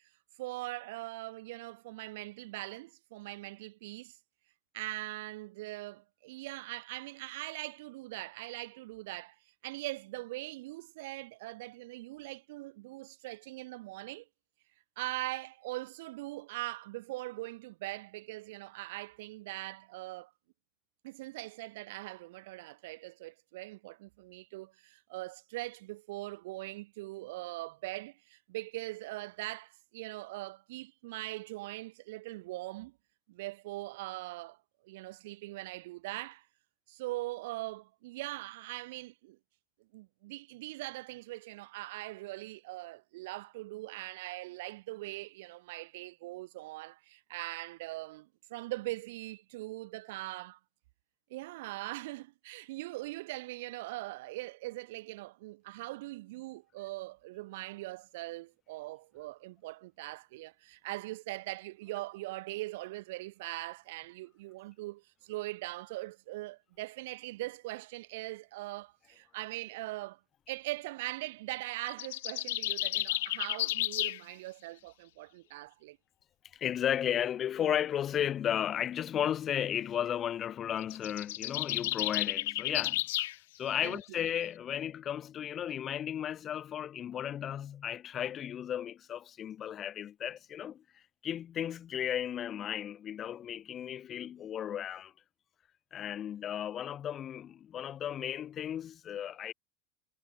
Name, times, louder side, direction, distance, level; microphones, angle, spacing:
voice 1, 0.4-4.2 4.7-9.4 9.6-14.3 15.0-20.3 21.0-33.0 33.3-34.6 34.8-36.5 36.9-39.4 39.9-50.6 51.3-70.2 70.5-76.0 83.8-84.2, right 19 dB, 65° right, 0.6 m, -41 dB
sound 1, 71.9-74.2 80.8-83.4, left 16 dB, 70° left, 0.7 m, -32 dB
voice 2, 76.5-83.3 83.6-95.1 95.9-99.5, left 10 dB, 35° left, 1.2 m, -34 dB
hypercardioid pair, 85°, 0 cm